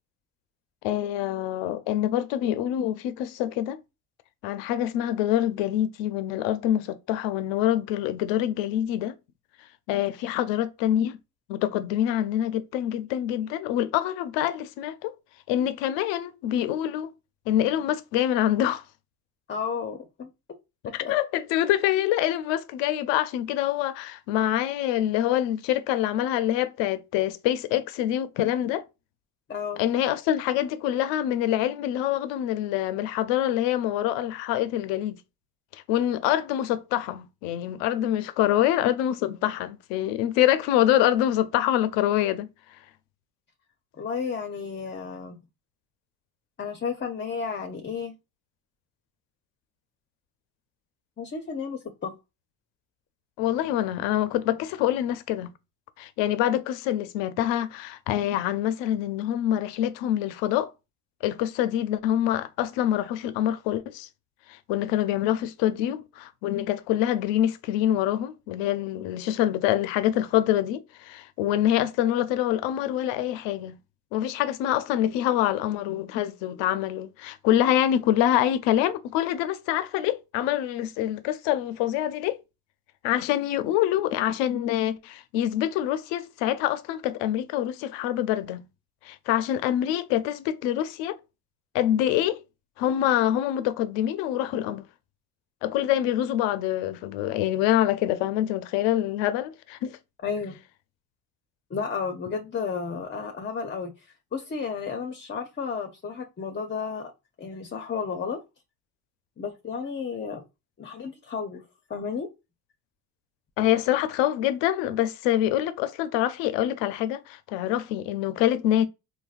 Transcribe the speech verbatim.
آآ إن برضه بيقولوا في قصة كده عن حاجة اسمها الجدار الجليدي، وإن الأرض مسطحة، وإن ورا الج الجدار الجليدي ده آآ في حضارات تانية متقدمين عننا جدًا، جدًا، جدًا، والأغرب بقى اللي سمعته إن كمان بيقولوا إن إيلون ماسك جاي من عندهم. آه. أنتِ متخيلة إيلون ماسك جاي بقى عشان كده هو معاه اللي هو الشركة اللي عملها اللي هي بتاعة SpaceX دي والكلام ده، آه. إن هي أصلًا الحاجات دي كلها من العلم اللي هو واخده من ال من الحضارة اللي هي ما وراء الحائط الجليدي، وإن الأرض مسطحة، يعني الأرض مش كروية، الأرض مسطحة. أنتِ أنتِ إيه رأيِك في موضوع الأرض مسطحة والّا كروية ده؟ والله يعني أنا شايفة إن هي يعني إيه، أنا شايفة إن هي مسطحة. والله وأنا، أنا كنت باتكسف أقول للناس كده. يعني بعد القصة اللي سمعتها آآ عن مثلًا إن هُم رحلتهم للفضاء، القصة دي إن هُم أصلًا ما راحوش القمر خالص، وإن كانوا بيعملوها في استوديو، وإن كانت كلّها green screen وراهم، اللي هي ال الشاشة بتاع الحاجات الخضرا دي، وإن هي أصلًا ولا طلعوا القمر ولا أي حاجة، وما فيش حاجة اسمها أصلًا إن في هوا على القمر واتهز واتعمل و كلّها يعني كلّها أي كلام، وكل ده بس عارفة ليه عملوا الس القصة الفظيعة دي ليه؟ عشان يقولوا عشان يثبتوا لروسيا ساعتها أصلًا كانت أمريكا وروسيا في حرب باردة، فعشان أمريكا تثبت لروسيا قد إيه هُم هُم متقدمين وراحوا القمر، كل ده يعني بيغيظوا بعض ف ب يعني بناءً على كده، فاهمة أنتِ متخيلة الهبل؟ أيوه. لأ بجد ه هبل أوي. بُصّي، يعني أنا مش عارفة بصراحة الموضوع ده يعني صح والّا غلط، بس يعني الحاجات دي تخوّف، فاهماني؟ هي الصراحة تخوّف جدًا، بس بيقول لِك أصلًا تعرفي أقول لِك على حاجة، تعرفي إن وكالة نات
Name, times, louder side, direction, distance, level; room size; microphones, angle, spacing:
voice 1, 0.8-3.8 4.4-9.1 9.9-11.2 11.5-15.1 15.5-17.1 17.5-18.8 20.9-28.8 29.8-35.2 35.9-42.5 53.4-55.5 56.0-60.7 61.2-64.1 64.5-73.8 74.1-82.4 83.0-88.6 89.0-91.2 91.7-92.4 92.8-94.8 95.6-100.0 113.6-118.9, left 12 dB, 80° left, 0.5 m, -25 dB
voice 2, 19.5-20.3 20.8-21.1 29.5-29.8 44.0-45.4 46.6-48.1 51.2-52.1 100.2-100.6 101.7-107.1 107.4-108.4 109.4-110.4 110.8-111.6 111.9-112.3, left 5 dB, 25° left, 0.6 m, -32 dB
3.9 x 2.1 x 2.4 m
supercardioid pair, 70°, 43 cm